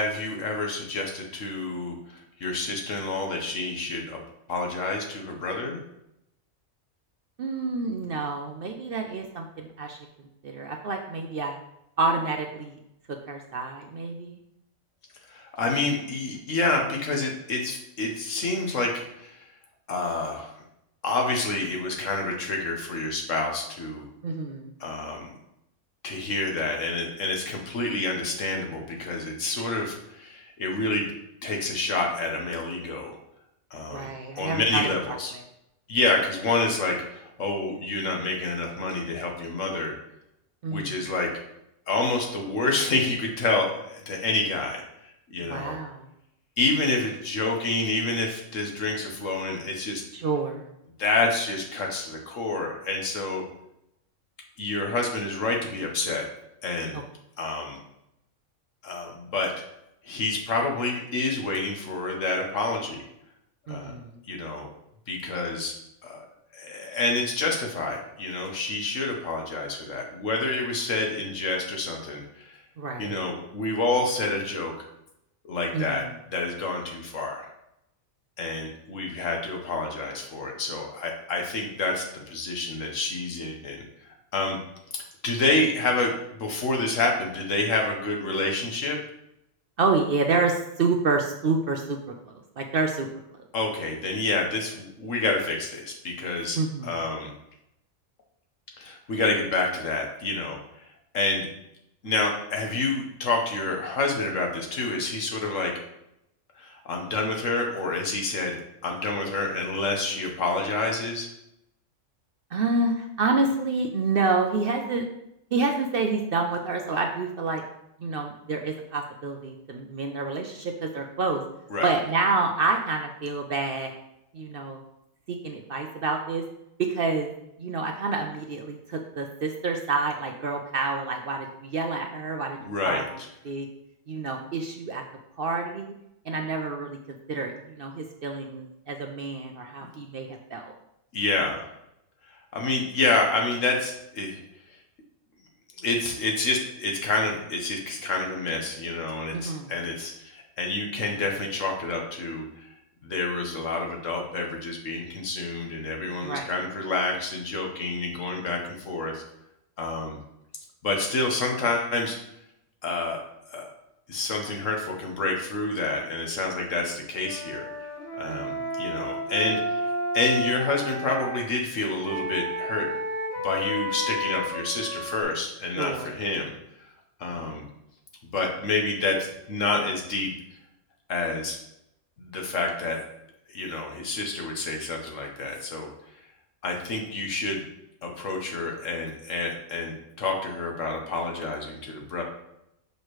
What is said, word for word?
Have you ever suggested to your sister-in-law that she should apologize to her brother? Mm, no, maybe that is something I should consider. I feel like maybe I automatically took her side, maybe. I mean, y- yeah, because it it's it seems like uh, obviously it was kind of a trigger for your spouse to Mhm. um, to hear that, and it, and it's completely understandable because it's sort of it really takes a shot at a male ego um, Right. I on never many thought of it that levels. way. Yeah, because one is like, oh, you're not making enough money to help your mother, which is Mhm. like almost the worst thing you could tell to any guy, you know. Wow. Even if it's joking, even if there's drinks are flowing, it's just Sure. that's just cuts to the core. And so your husband is right to be upset, and Okay. um, uh, but he's probably is waiting for that apology, uh, Mhm. you know, because. Uh, and it's justified, you know. She should apologize for that, whether it was said in jest or something. You Right. know, we've all said a joke like that Mhm. that has gone too far, and we've had to apologize for it. So I, I think that's the position that she's in. Um, do they have a before this happened? Did they have a good relationship? Oh, yeah, they're super, super, super close. Like, they're super close. Okay, then yeah, this we got to fix this because Mhm. um, we got to get back to that, you know. And now, have you talked to your husband about this too? Is he sort of like, I'm done with her, or as he said, I'm done with her unless she apologizes? Uh, honestly, no, he hasn't he hasn't said he's done with her, so I do feel like, you know, there is a possibility to mend their relationship because 'cause they're close. Right. But now I kinda feel bad, you know, seeking advice about this because, you know, I kinda immediately took the sister side, like, girl power, like, "Why did you yell at her? Why did you cause Right. this big, you know, issue at the party?" And I never really considered, you know, his feelings as a man or how he may have felt. Yeah. I mean, yeah. I mean, that's it, it's it's just it's kind of it's just kind of a mess, you know, and it's and Mhm. it's and you can definitely chalk it up to there was a lot of adult beverages being consumed, and everyone was Right. kind of relaxed and joking and going back and forth. Um, but still, sometimes uh, uh, something hurtful can break through that, and it sounds like that's the case here. Um, you know, and and your husband probably did feel a little bit hurt by you sticking up for your sister first and not for Sure. him. Um, but maybe that's not as deep as the fact that you know his sister would say something like that. So I think you should approach her and and and talk to her about apologizing to the brother.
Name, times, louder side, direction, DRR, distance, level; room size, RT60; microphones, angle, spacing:
voice 1, 0.0-1.9 2.4-4.2 4.5-5.8 15.3-19.4 19.9-20.5 21.0-24.1 24.8-25.3 26.0-31.0 31.4-33.1 33.7-34.1 34.4-35.3 35.9-39.9 40.7-41.3 41.9-44.8 45.3-45.8 46.6-50.0 51.0-53.4 54.6-56.2 56.6-57.0 57.4-57.8 58.8-59.5 60.0-63.0 63.7-63.9 64.3-64.7 65.1-65.7 66.0-66.3 66.5-72.6 73.0-74.7 75.5-76.0 76.3-77.5 78.4-83.8 84.3-84.6 85.2-89.0 93.5-96.6 96.8-97.3 98.8-100.6 101.1-101.5 102.0-105.7 106.6-111.3 121.7-121.9 132.6-133.0 141.1-141.6 142.5-144.4 145.8-152.7 153.0-159.2 159.8-160.2 160.8-162.2 162.8-163.2 163.5-163.7 164.1-167.7 168.2-172.9 173.4-176.5 177.2-177.7 178.3-180.3 181.1-181.6 182.2-183.0 183.5-185.9 186.6-187.6 188.0-192.2, left 3 dB, 70° left, 1 dB, 1.4 m, -28 dB
voice 2, 7.4-10.0 10.4-11.6 12.0-12.8 13.1-14.4 24.2-24.7 33.9-34.9 40.6-41.0 45.4-46.1 50.1-50.7 63.7-64.2 72.8-73.2 75.7-76.1 89.8-92.0 92.2-93.1 96.6-96.9 112.5-115.0 115.5-117.6 118.0-121.4 121.8-123.9 124.3-124.8 125.3-126.4 126.8-127.3 127.6-132.6 132.8-133.0 133.4-133.7 134.1-135.0 135.4-135.9 136.3-137.0 137.3-140.7 149.3-149.7 156.2-156.5 168.3-168.7 175.8-176.1 177.3-177.4, right 3 dB, 55° right, 3 dB, 0.7 m, -28 dB
Wind instrument woodwind instrument, 167.2-171.4 172.0-175.2, equal, 10° right, 1.3 m, -31 dB
6.4 x 5.3 x 3.1 m, 0.81 s
omnidirectional pair, 1.4 m